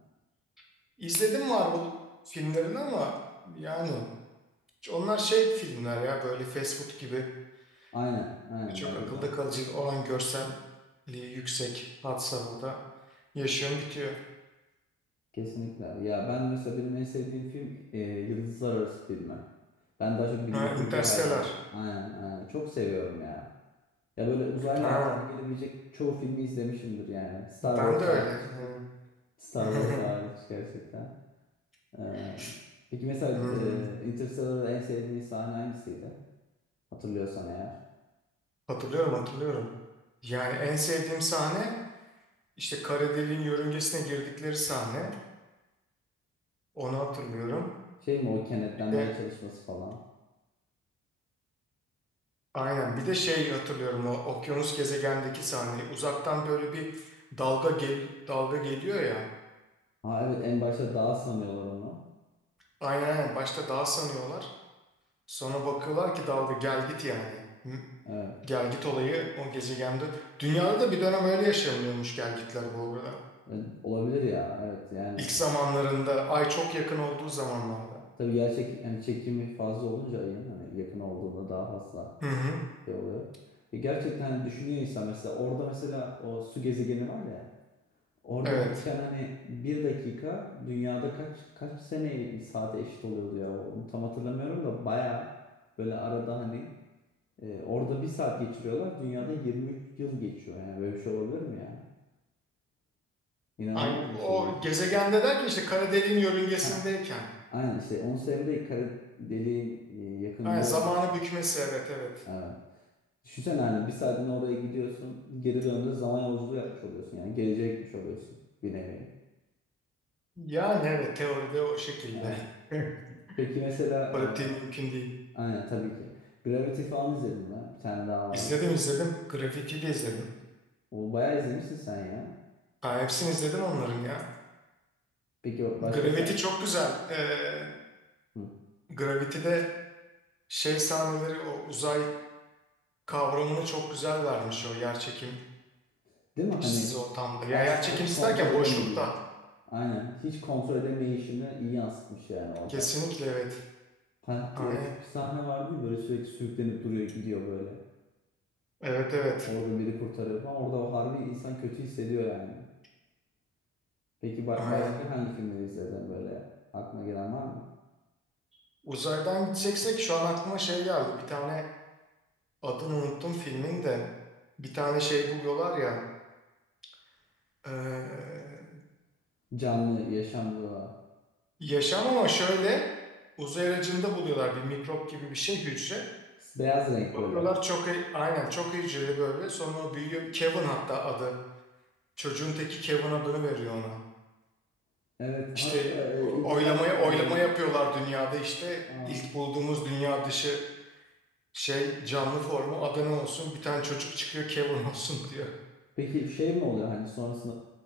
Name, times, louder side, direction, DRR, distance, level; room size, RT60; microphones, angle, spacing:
voice 1, 1.0-1.9 2.3-3.1 3.4-4.0 4.8-7.2 8.7-10.5 11.1-12.8 13.3-14.2 20.5-21.5 24.7-25.2 27.8-28.8 29.6-30.0 32.1-32.6 33.3-33.8 38.7-39.7 40.2-41.7 42.6-45.1 46.8-47.7 48.9-49.1 52.5-59.2 62.8-64.5 65.3-67.8 68.4-73.2 75.2-78.0 82.2-82.6 88.4-88.7 99.2-99.3 103.7-107.2 110.4-112.1 120.4-122.4 122.7-122.8 123.3-123.4 124.1-125.1 128.3-130.3 132.8-134.3 135.8-137.7 138.9-139.7 140.5-142.1 143.1-145.4 146.6-149.1 152.7-153.6 154.6-154.9 158.8-159.5 164.5-165.0 168.8-171.6 172.6-174.0 174.6-176.0 177.6-178.8 181.6-182.8 183.4-186.0 187.3-191.3 192.2-194.0 195.6-200.6 201.5-205.5, equal, ahead, -2 dB, 0.8 m, -30 dB
voice 2, 7.9-9.3 15.4-19.4 20.0-23.5 24.2-28.2 28.6-28.7 29.4-31.1 31.9-32.6 32.9-36.2 37.0-37.7 48.1-50.0 60.0-62.0 68.1-68.4 73.5-75.3 78.2-82.1 82.9-83.3 83.7-87.4 88.2-95.3 95.8-96.7 97.4-101.8 103.6-104.5 106.6-106.8 107.5-110.9 112.3-112.5 113.2-118.3 118.6-119.1 122.1-122.4 123.4-124.6 125.3-126.1 126.4-128.5 130.9-132.4 135.4-136.3 138.4-138.5 146.4-146.9 147.5-149.1 149.7-152.9 154.2-157.8 159.4-162.6 164.2-166.4 166.7-167.6 179.5-180.9 186.5-187.5 195.2-197.5 198.9-199.3 206.0-207.5, left 3 dB, 25° left, -2 dB, 0.4 m, -33 dB
2.9 x 2.8 x 2.3 m, 1.1 s
hypercardioid pair, 45°, 34 cm